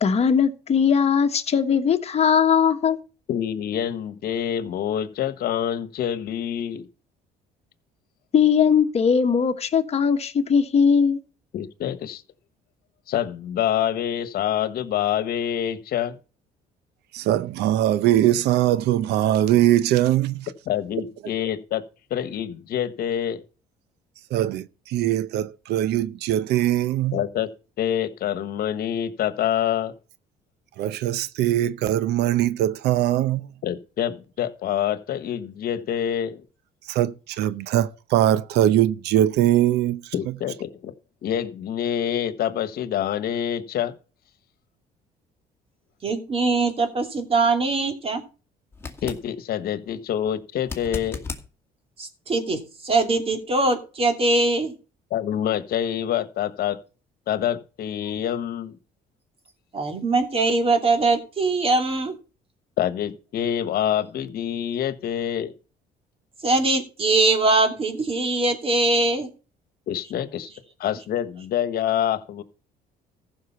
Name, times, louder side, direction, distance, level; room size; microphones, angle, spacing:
voice 1, 0.0-3.0 8.3-11.2, left 6 dB, 40° left, 1.4 m, -19 dB
voice 2, 3.3-6.9 11.5-12.2 13.1-16.2 20.7-21.8 22.1-23.4 27.1-27.5 27.8-29.9 33.6-36.4 40.1-40.9 41.2-43.9 49.0-51.3 55.1-56.8 57.3-58.7 62.8-65.5 69.9-70.5 70.8-72.4, left 10 dB, 65° left, 1.4 m, -26 dB
voice 3, 17.1-20.5 24.3-27.2 30.8-33.4 36.9-40.1, right 13 dB, 80° right, 0.7 m, -21 dB
voice 4, 46.0-48.2 52.0-52.6 52.8-54.7 59.7-62.1 66.4-69.3, right 3 dB, 35° right, 2.8 m, -22 dB
sound 1, 48.7-49.3 50.6-51.5 54.5-54.6, left 4 dB, 15° left, 2.4 m, -35 dB
14.5 x 6.4 x 5.6 m
cardioid pair, 110°, 17 cm